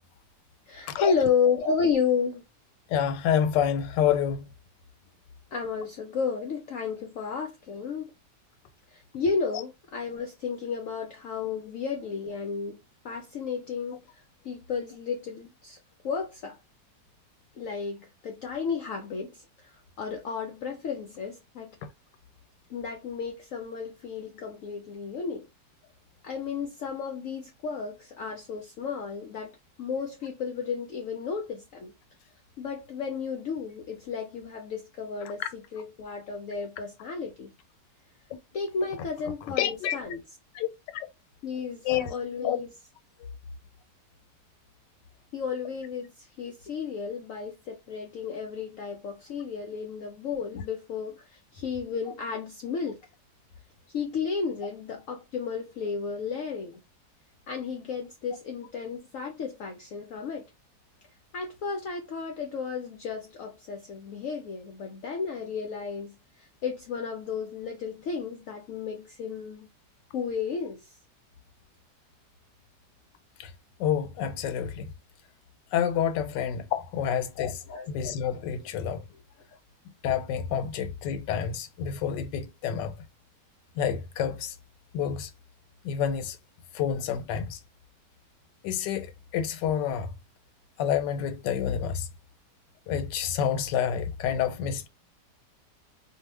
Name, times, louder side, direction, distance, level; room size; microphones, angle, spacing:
voice 1, 0.7-2.4 5.5-8.1 8.9-12.8 13.0-14.0 14.4-15.8 16.0-16.6 17.5-21.8 22.7-25.5 26.2-31.9 32.6-37.5 38.5-40.2 41.4-41.8 42.1-42.7 45.3-53.0 53.9-56.8 57.5-60.5 61.3-69.7 70.1-70.9 77.7-77.9, left 5 dB, 70° left, 0.8 m, -32 dB
voice 2, 2.9-4.5 21.8-21.9 35.4-35.5 39.6-40.0 40.5-41.1 41.8-42.1 42.4-42.6 43.2-43.3 50.5-50.6 73.4-73.5 73.8-74.9 75.7-77.6 77.9-79.0 80.0-82.9 83.8-84.5 84.9-85.3 85.8-86.4 86.7-87.6 88.6-90.1 90.8-92.1 92.9-94.9, left 8 dB, 90° left, 1.2 m, -28 dB
2.7 x 2.4 x 3.2 m
omnidirectional pair, 1.8 m